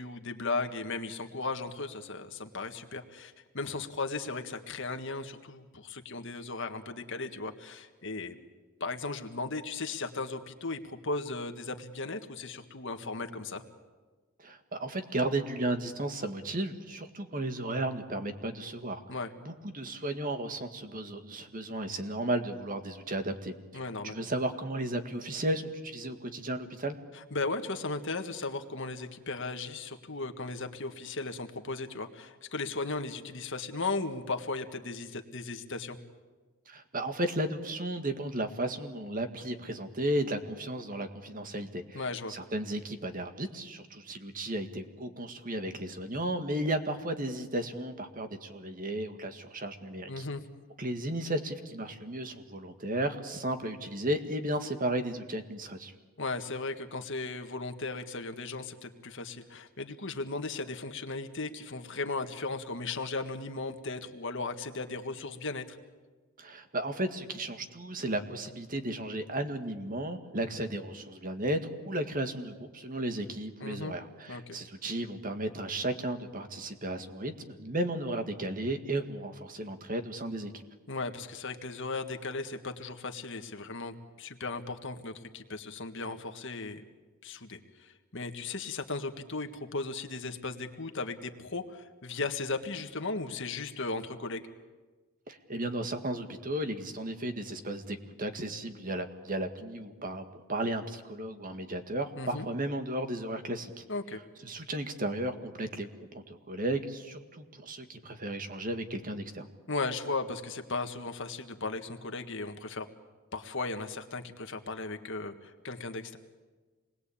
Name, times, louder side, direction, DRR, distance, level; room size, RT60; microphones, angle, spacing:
voice 1, 0.0-8.4 8.8-13.6 19.1-19.3 23.7-24.2 27.1-36.0 41.9-42.4 50.1-50.4 56.2-65.8 73.6-73.9 74.3-74.6 80.9-86.8 87.2-94.4 102.2-102.5 103.9-104.2 109.7-112.9 113.3-116.2, left 3 dB, 60° left, 6 dB, 1.8 m, -36 dB
voice 2, 14.4-19.0 19.4-23.5 24.0-27.0 36.7-42.0 42.3-50.3 50.8-55.9 66.4-71.6 71.9-80.6 95.3-103.8 104.4-109.5, right 1 dB, 40° right, 7 dB, 1.9 m, -34 dB
27.5 x 21.0 x 8.7 m, 1.3 s
head